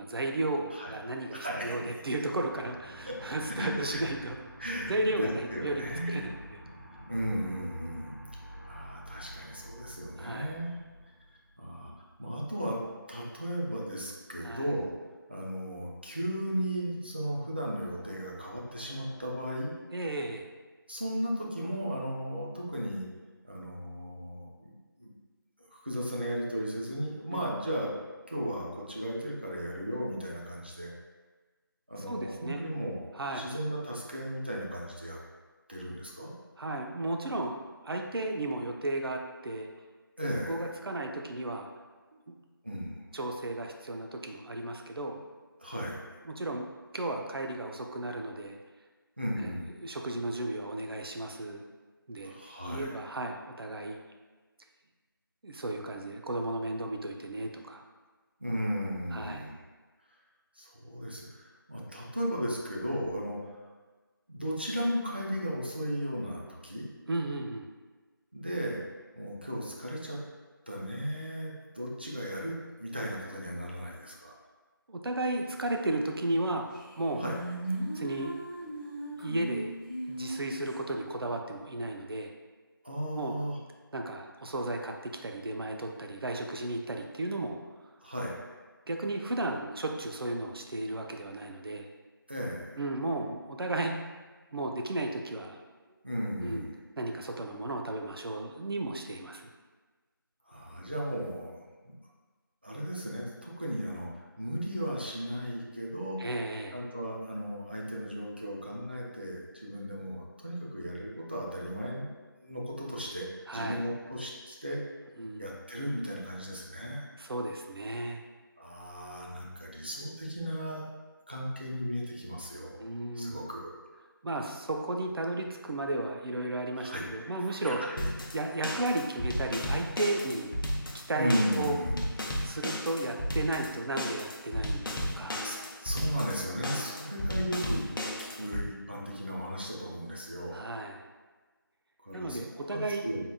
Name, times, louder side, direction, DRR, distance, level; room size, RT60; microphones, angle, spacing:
voice 1, 0.0-6.6 10.2-10.6 14.4-14.7 19.9-20.5 27.3-27.5 32.1-32.6 33.1-33.5 36.6-37.6 37.8-39.7 40.5-41.7 42.3-42.4 43.1-45.2 46.2-46.7 46.9-48.6 49.4-51.6 52.1-54.0 55.4-57.8 59.1-59.5 67.1-67.7 74.9-76.6 77.0-77.2 77.9-78.3 79.2-79.7 80.1-82.3 83.2-83.4 83.9-87.6 88.9-91.9 92.8-94.0 94.5-95.6 96.4-96.7 97.0-99.5 106.2-106.8 113.5-113.8 115.2-115.5 117.2-118.2 122.8-123.4 124.2-127.8 128.3-130.8 131.1-131.8 132.4-135.5 140.5-141.0 142.1-143.1, right 2 dB, 85° right, 2 dB, 0.6 m, -34 dB
voice 2, 1.3-1.8 3.1-3.2 3.5-4.0 4.6-6.3 7.1-8.2 8.7-10.8 11.6-11.9 12.2-12.8 13.1-14.9 15.3-19.7 20.9-23.0 23.4-24.7 25.0-25.1 25.7-27.9 28.3-30.9 31.9-35.2 35.7-36.3 40.2-40.7 42.6-43.1 45.6-46.0 49.2-49.7 52.2-53.0 58.4-59.5 60.5-63.4 64.3-66.9 68.3-68.8 69.2-70.2 70.7-74.3 77.2-77.4 82.8-83.6 88.0-88.4 92.3-92.8 96.0-96.7 100.5-102.0 102.6-106.2 106.7-112.0 112.4-113.3 113.5-114.8 115.4-117.1 118.6-120.9 121.3-122.8 123.2-123.8 126.8-128.0 131.1-132.1 135.4-137.9 138.2-140.7 142.0-142.4 142.7-143.2, equal, 25° right, -3 dB, 0.4 m, -35 dB
sound 1, 2.0-11.9 17.5-19.5, equal, 25° left, 0.9 m, -49 dB
sound 2, 76.3-76.4 76.7-80.7, right 1 dB, ahead, 0.9 m, -37 dB
Funk Shuffle D, 128.0-138.7, equal, 65° left, 0.6 m, -34 dB
3.8 x 3.6 x 2.2 m, 1.3 s
figure-of-eight pair, 175°, 12 cm